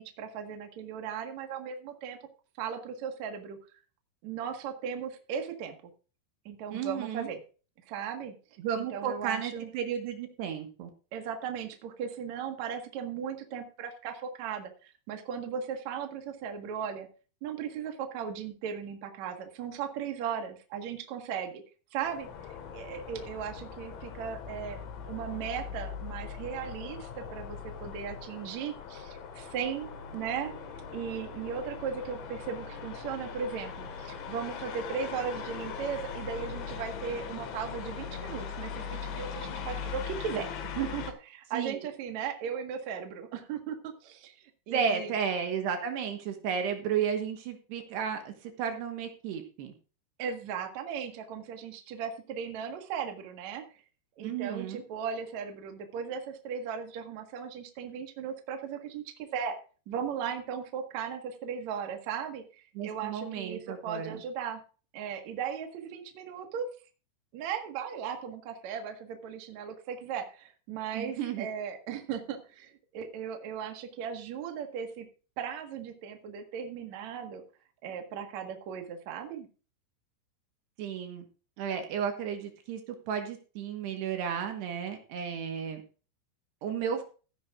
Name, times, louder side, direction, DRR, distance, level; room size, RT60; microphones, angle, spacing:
voice 1, 0.0-2.2 2.6-3.6 4.2-5.7 6.5-7.4 7.9-8.3 8.7-9.7 11.1-17.1 17.4-21.6 21.9-22.3 22.7-30.5 30.9-40.5 40.8-45.1 50.2-53.8 54.2-59.6 59.9-62.4 62.8-64.6 64.9-66.7 67.3-75.1 75.4-77.4 77.8-79.5, right 7 dB, 55° right, 4 dB, 2.3 m, -37 dB
voice 2, 6.7-7.3 8.6-10.9 41.5-41.8 44.7-49.7 54.2-54.8 62.8-64.2 70.9-71.5 80.8-81.2 81.6-82.8 83.1-85.8 86.6-87.1, right 7 dB, 75° right, 5 dB, 3.4 m, -33 dB
sound 1, 22.0-41.1, left 6 dB, 80° left, 4.1 m, -40 dB
15.5 x 10.5 x 2.6 m, 0.36 s
omnidirectional pair, 5.2 m